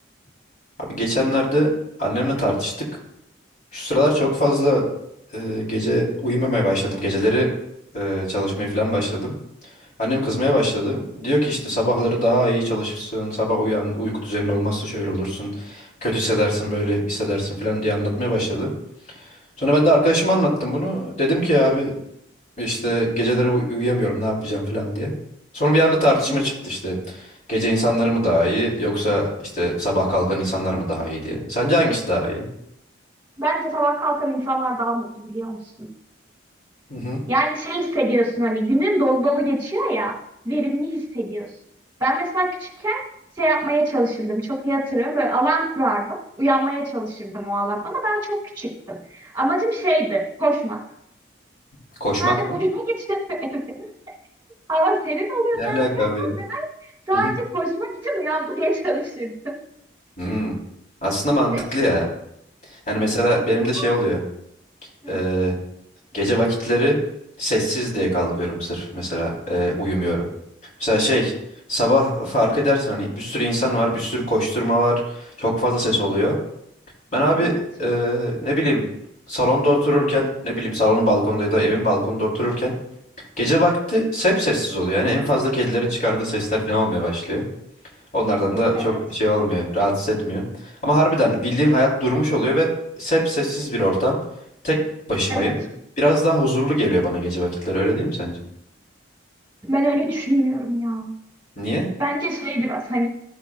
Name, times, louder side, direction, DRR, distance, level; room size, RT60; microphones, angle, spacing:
voice 1, 0.8-1.7 2.0-2.9 3.7-4.8 5.3-7.5 7.9-9.3 10.0-18.7 19.6-22.0 22.6-25.1 25.5-27.2 27.5-32.4 36.9-37.2 52.0-52.6 55.6-56.3 57.1-57.3 60.2-60.5 61.0-62.0 62.9-64.2 65.1-65.5 66.1-67.0 67.4-70.2 70.8-71.3 71.7-76.4 77.1-77.5 77.8-78.8 79.3-82.7 83.4-87.4 88.1-90.4 90.8-92.7 93.0-94.2 94.6-94.8 95.1-95.5 96.0-98.4 101.6-101.9, equal, 40° left, -3 dB, 3.8 m, -21 dB
voice 2, 33.4-35.9 37.3-40.1 40.4-41.5 42.0-43.0 43.4-50.8 52.2-53.9 54.7-56.7 57.1-59.5 61.5-61.7 63.8-63.9 65.0-65.2 76.1-76.2 77.4-77.6 88.7-88.8 95.3-95.5 99.6-101.1 102.0-103.1, right 1 dB, 10° right, -2 dB, 2.2 m, -23 dB
15.0 x 7.9 x 2.4 m, 0.76 s
head